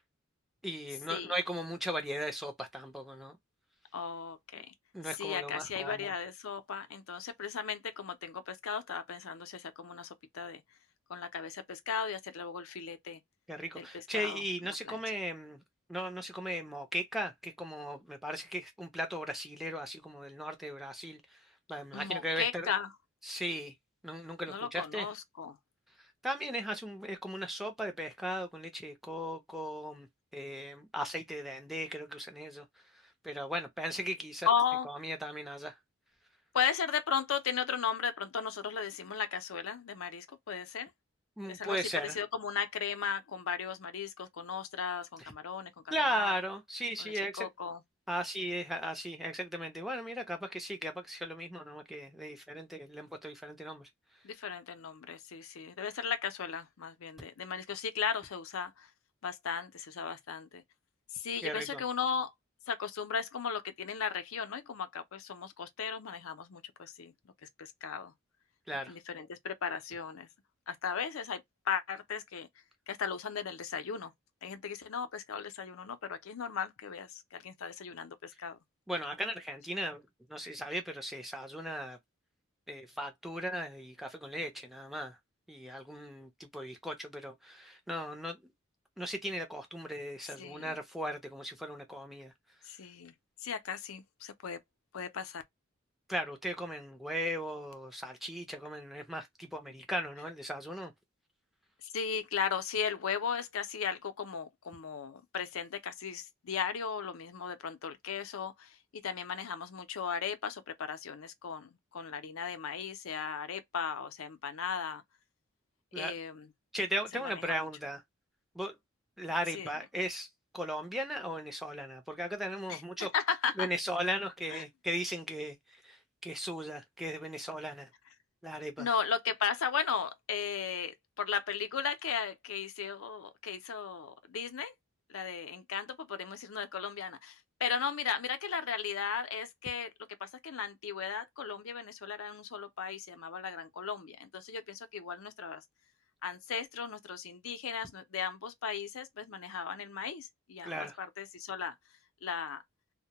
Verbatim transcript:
Y no, no hay Sí. como mucha variedad de sopas tampoco, ¿no? Okey. No es Sí, como lo acá más sí hay común. variedad de sopa. Entonces, precisamente, como tengo pescado, estaba pensando si hacía como una sopita de con la cabeza de pescado y hacer luego el filete Qué rico. del Che, pescado ¿y en no la se plancha. come, mm, no, no se come moqueca? Que es como, me parece que es un plato brasilero, así como del norte de Brasil. Va, me imagino que debe estar. Moqueca, Sí, ¿nun- ¿nunca lo no lo escuchaste? conozco. También es, así un- es como una sopa de pescado con leche de coco, eh, aceite de dendé, creo que usan eso. Pero bueno, pensé que quizás se Oh, comía también allá. puede ser de pronto, tiene otro nombre, de pronto nosotros le decimos la cazuela de marisco, ¿puede ser? Mm, Es algo Puede así ser. parecido como una crema con varios mariscos, con ostras, con camarones, con calamar, Claro, sí, con sí, leche de exact- coco. así es, a- así, exactamente. Bueno, mira, capaz que sí, capaz que sea lo mismo, nomás que de diferente, le han puesto diferente nombre. Diferente el nombre, sí, sí. Debe ser la cazuela, más bien, de, de marisco. Sí, claro, se usa bastante, se usa bastante. Sí, yo Qué pienso que rico. uno se acostumbra, es como lo que tiene en la región, ¿no? Y como acá pues somos costeros, manejamos mucho, pues sí, lo que es pescado, Claro. en diferentes preparaciones. Hasta a veces hay partes que, que hasta lo usan en el desayuno. Hay gente que dice, no, pescado al desayuno, no, pero aquí es normal que veas que alguien está desayunando pescado. Bueno, acá en Argentina, no sé si sabía, pero se desayuna eh, factura y café con leche, nada más. Y algún tipo de bizcocho, pero no, no, no se tiene la costumbre de Sí, desayunar fuerte como si fuera una comida. sí, sí, acá sí se puede, puede pasar. Claro, ustedes comen huevos, salchicha, comen, es más tipo americano, ¿no? El desayuno. Sí, claro, sí, el huevo es casi algo como como presente casi s diario, lo mismo de pronto el queso, y también manejamos mucho arepas o preparaciones con con la harina de maíz, sea arepa o sea empanada, La- em, Che, te hago, te se hago una maneja mucho. pregunta. ¿Vos- ¿La Sí, arepa dime. es colombiana o venezolana? Porque acá tenemos muchos venezolanos que, que dicen que, que es suya, que es venezolana, la arepa. No, lo que pasa, bueno, eh, por la película que que hizo que hizo Disney, la de Encanto, pues podemos decir no es colombiana. Pero no, mira, mira que la realidad es que lo que pasa es que en la antigüedad Colombia y Venezuela eran un solo país, se llamaba la Gran Colombia. Entonces yo pienso que igual nuestros ancestros, nuestros indígenas de ambos países, pues manejaban el maíz y ambas Claro. partes hizo la, la,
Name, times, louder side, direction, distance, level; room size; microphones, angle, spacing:
voice 1, 0.6-3.4 4.5-4.6 4.9-6.1 13.5-15.6 15.9-21.4 21.7-22.7 23.2-23.7 24.0-25.1 26.2-30.1 30.3-32.7 32.9-34.5 34.8-35.8 41.4-42.2 45.2-45.3 45.9-47.5 48.1-53.9 61.4-61.8 68.7-69.0 78.9-80.0 80.3-82.0 82.7-85.2 85.5-88.4 89.0-92.3 96.1-100.9 115.9-116.1 116.7-118.0 118.5-118.7 119.2-120.3 120.5-123.1 123.6-127.9 128.4-128.9 150.6-151.0, equal, ahead, 0.5 m, -37 dB
voice 2, 3.9-4.7 5.2-10.6 11.1-13.2 13.8-14.4 14.8-15.0 21.9-22.9 24.5-25.6 34.5-34.9 36.5-40.9 41.5-46.3 47.0-47.8 54.2-58.9 59.2-60.6 61.1-62.3 62.7-67.1 67.6-68.1 68.9-70.3 70.7-72.5 72.9-74.1 74.4-78.6 90.4-90.8 92.7-93.1 93.4-94.6 94.9-95.4 101.8-108.8 109.0-115.0 116.0-116.5 117.5-117.7 119.5-119.7 122.7-122.8 123.1-123.7 124.5-124.6 128.8-134.7 135.1-139.9 140.2-145.6 146.2-151.7 152.2-152.6, left 7 dB, 80° left, 0.5 m, -36 dB
2.2 x 2.1 x 2.7 m
head